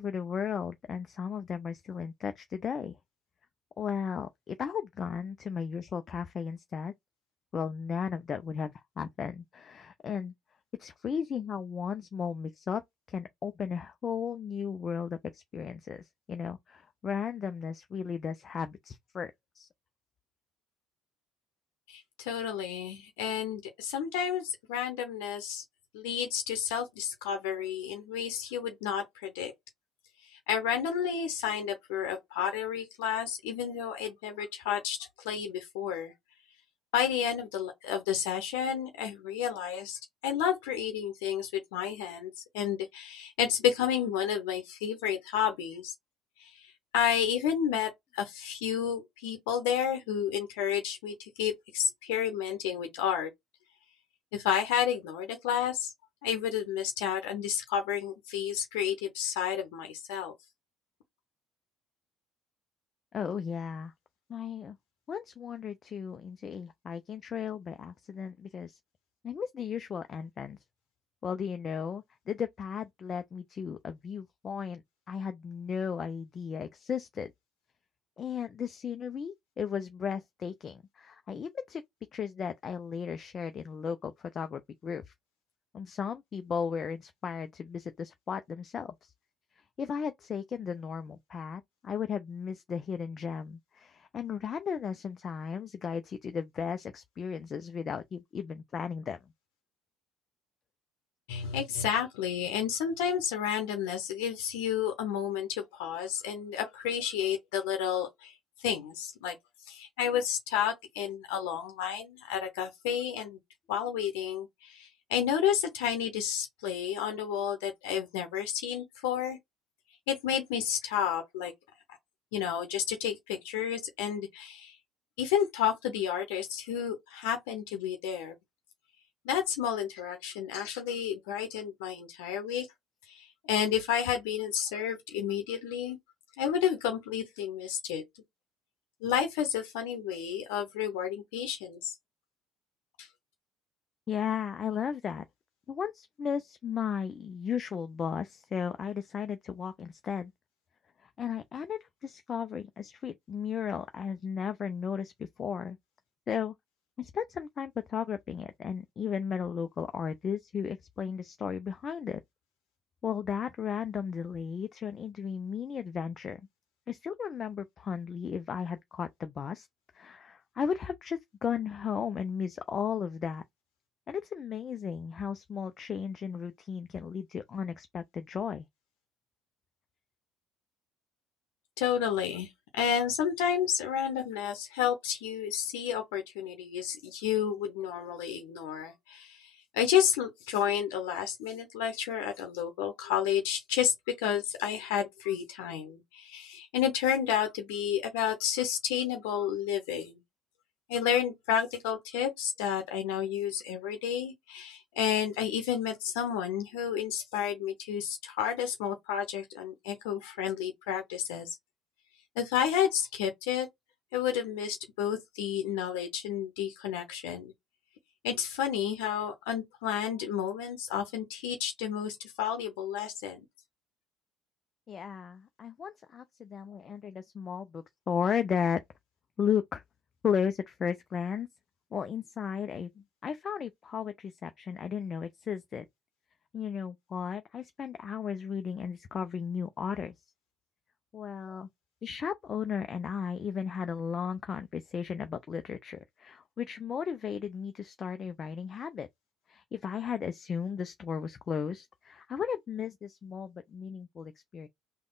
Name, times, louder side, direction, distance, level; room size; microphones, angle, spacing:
voice 1, 0.0-3.0 3.8-6.9 7.5-10.3 10.8-12.8 13.1-19.7 63.1-63.9 64.3-64.8 65.1-68.8 69.2-70.6 71.2-74.8 75.1-77.3 78.2-81.8 82.1-85.1 85.7-89.1 89.8-99.2 144.1-145.2 145.7-150.3 151.2-155.8 156.3-156.5 157.0-162.2 163.0-166.4 166.9-169.7 169.9-173.4 174.1-178.7 224.9-228.8 229.4-229.8 230.2-231.5 231.9-235.8 236.5-240.1 241.1-241.7 242.0-249.1 249.5-254.7, left 7 dB, 45° left, 0.4 m, -35 dB
voice 2, 21.9-25.6 25.9-29.5 30.5-36.1 36.9-45.9 46.4-53.3 54.3-55.9 56.2-60.3 101.3-108.3 108.6-109.4 109.7-113.4 113.7-119.4 120.1-121.5 122.3-124.8 125.2-128.3 129.2-132.7 133.1-136.0 136.4-138.0 139.0-142.0 143.0-143.1 181.8-200.2 200.9-211.6 212.4-213.7 214.1-217.5 218.2-223.4, left 9 dB, 85° left, 0.7 m, -31 dB
3.4 x 2.2 x 3.8 m
hypercardioid pair, 70°, 0 cm